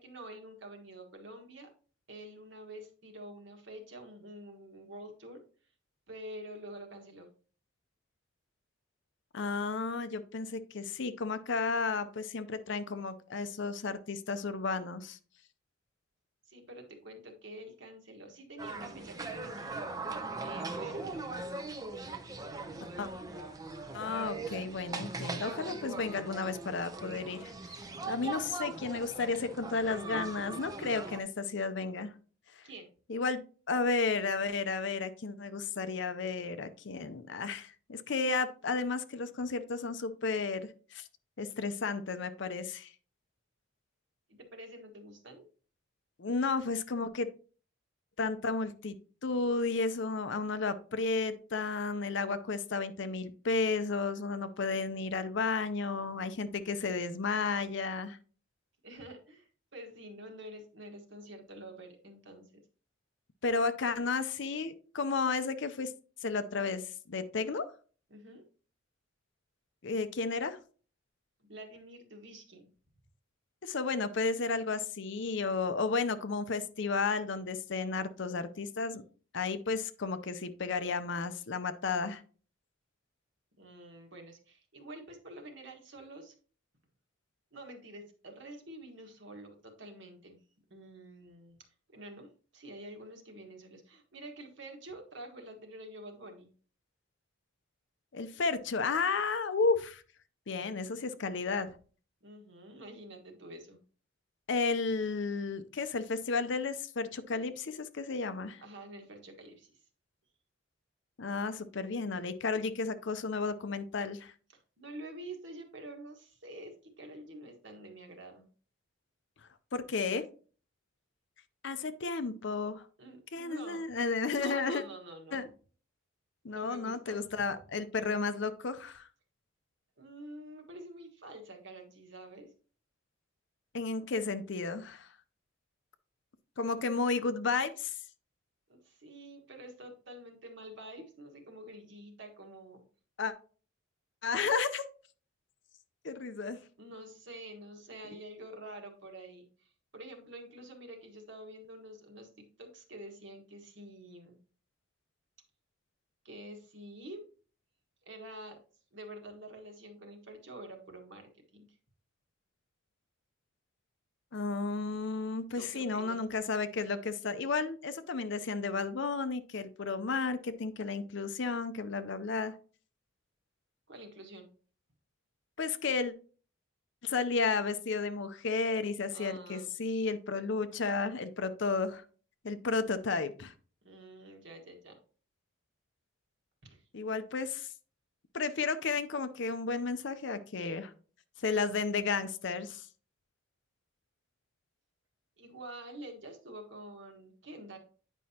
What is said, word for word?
que no, él nunca ha venido a Colombia. Él una vez tiró una fecha, un, un World Tour, pero luego lo canceló. Ah, yo pensé que sí, como acá pues siempre traen como a esos artistas urbanos. Sí, pero te cuento que él canceló. Sí tenía una fecha, claro, eh, pero no, Ah, ah, ok, bueno, entiendo. Ojalá pues venga alguna vez para poder ir. A mí no sé quién me gustaría hacer con todas las ganas. No creo que en esta ciudad venga. ¿quién? Igual, a ver, a ver, a ver, a quién me gustaría ver, a quién. Ah, es que a- además que los conciertos son súper estresantes, me parece. ¿Y te parece, no te gustan? No, pues como que tanta multitud y eso a uno lo aprietan, el agua cuesta veinte mil pesos, uno no puede ni ir al baño, hay gente que se desmaya. Pues sí, no, no eres, no eres concierto lover, entonces. Pero bacano así como ese que fuiste la otra vez de Tecno, Ujú. eh, ¿quién era? Vladimir Dubishkin. Eso, bueno, puede ser algo así, o, o bueno, como un festival donde estén hartos artistas, ahí pues como que sí pegaría más la matada. Mm, bueno, sí. Igual, pues por lo general solos, no mentiras, Resby vino solo, totalmente. Mm, bueno, no, sí, hay algunos que vienen solos. Mira que el Fercho trajo el anterior año a Bad Bunny. El Fercho, ah, uff, bien, eso sí es calidad. Ujú, imagínate tú eso. El, ¿qué es? El Festival del Esferchocalipsis, ¿es que se llama? Ajá, en el Fercho Calipsis. Ah, súper bien, Ale. Y Karol G que sacó su nuevo documental. No lo he visto, oye, pero no sé, es que Karol G no es tan de mi agrado. ¿Por qué? Hace tiempo Mm, que no no, no, no, sé. no, no, no, no No, me no, ¿te gustó. gusta el perreo más loco? Mm, me parece muy falsa Karol G, ¿sabes? ¿En, en qué sentido? Como que muy good vibes. Sí, pero es totalmente mal vibes, no sé, como grillita, como, Ah, ah, qué risa. no sé, no sé, hay algo raro por ahí. Por ejemplo, incluso mira que yo estaba viendo unos, unos TikToks que decían que sí, que sí, era de verdad la relación con el Fercho o era puro marketing. Mm, pues ¿Tú qué sí, no, uno opinas? nunca sabe qué es lo que está. Igual, eso también decían de Bad Bunny, que el puro marketing, que la inclusión, que bla, bla, bla. ¿Cuál inclusión? Pues que él salía vestido de mujer y se hacía el que Ah, sí, el pro lucha, el pro todo, el prototype. mm, ya, ya, ya. Igual, pues, prefiero que den como que un buen mensaje a que se las den de gangsters. Igual él ya estuvo con Kendall.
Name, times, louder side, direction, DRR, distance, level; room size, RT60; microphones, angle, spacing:
voice 1, 0.0-1.7 2.1-5.4 6.1-7.3 16.5-19.8 20.4-21.2 28.1-28.4 32.6-32.9 44.3-45.4 58.8-62.6 68.1-68.4 71.5-72.7 83.6-86.3 87.5-90.4 90.7-91.6 91.9-96.5 102.2-103.8 108.6-109.8 114.5-118.5 123.0-123.8 124.3-125.5 126.5-127.3 130.0-132.5 138.7-142.8 146.8-154.4 156.2-157.2 158.0-158.6 158.9-161.8 165.5-166.2 173.9-174.5 179.1-179.7 183.8-185.0 186.6-186.8 195.4-197.8, right 1 dB, 60° right, 3 dB, 1.5 m, -48 dB
voice 2, 9.3-15.2 23.0-23.1 23.9-27.5 28.1-32.1 32.6-32.7 33.1-33.4 33.7-41.0 41.4-42.9 46.2-47.3 48.2-49.0 49.2-58.2 63.4-65.9 66.2-67.6 69.8-70.6 73.6-79.0 79.3-82.2 98.1-100.0 100.5-101.7 104.5-108.6 111.2-114.3 119.7-120.2 121.6-122.8 123.3-124.8 125.3-125.5 126.4-129.1 133.7-135.1 136.6-137.9 143.2-143.3 144.2-144.8 146.0-146.6 164.3-172.5 175.6-176.1 177.0-182.0 182.4-183.5 186.9-187.7 188.3-190.9 191.4-192.9, left 4 dB, 60° left, 11 dB, 0.6 m, -33 dB
sound 1, 18.6-31.2, right 3 dB, 20° right, 0.6 m, -40 dB
9.3 x 5.3 x 2.8 m, 0.40 s
head